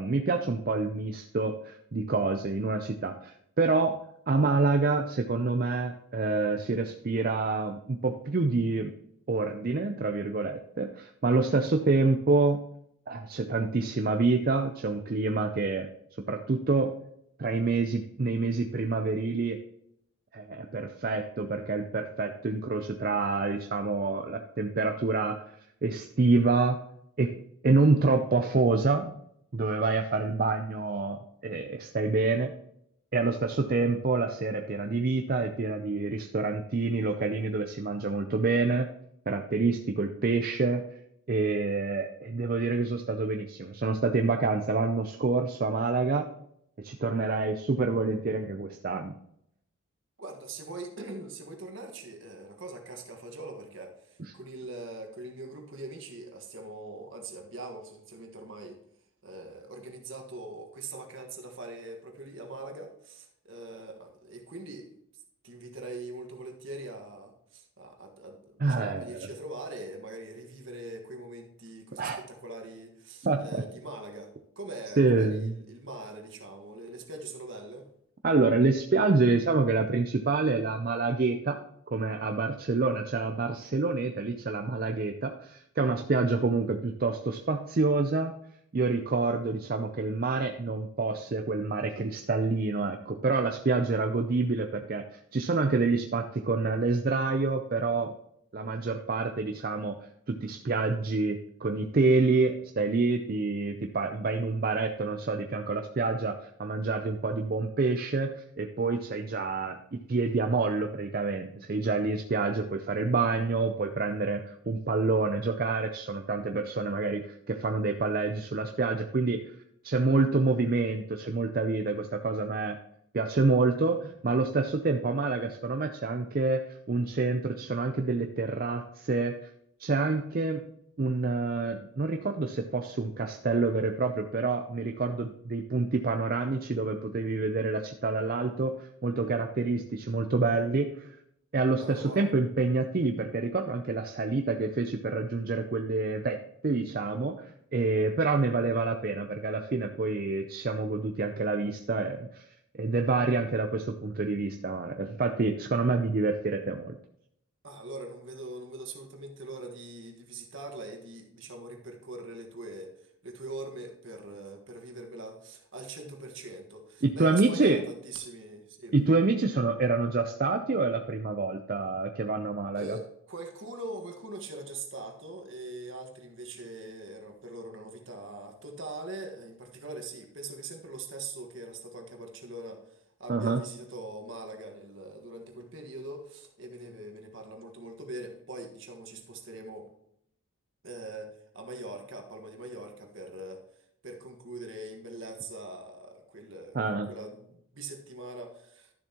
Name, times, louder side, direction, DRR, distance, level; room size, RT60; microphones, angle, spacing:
voice 1, 0.0-4.0 4.3-8.9 9.3-12.6 13.1-15.9 16.3-17.0 17.4-19.6 20.3-25.4 25.8-26.8 27.2-29.1 29.5-32.5 33.1-38.9 39.3-40.8 41.3-46.3 46.8-49.1 54.2-54.3 68.6-69.3 72.0-72.2 73.2-73.6 75.0-75.5 78.2-81.6 81.9-88.3 88.7-98.1 98.5-100.0 100.3-119.4 119.8-122.8 123.1-126.6 126.9-129.5 129.8-130.6 131.0-141.1 141.5-152.4 152.8-157.0 167.0-167.8 168.9-173.0 183.3-183.6 196.7-197.1, right 3 dB, 40° right, 5 dB, 0.5 m, -27 dB
voice 2, 50.2-58.8 59.2-64.9 65.4-77.9 141.8-142.3 157.6-168.9 172.7-182.9 183.2-189.9 190.8-193.7 194.0-196.8 197.1-198.9, right 2 dB, 60° right, 4 dB, 1.5 m, -42 dB
12.0 x 7.1 x 2.9 m, 0.72 s
head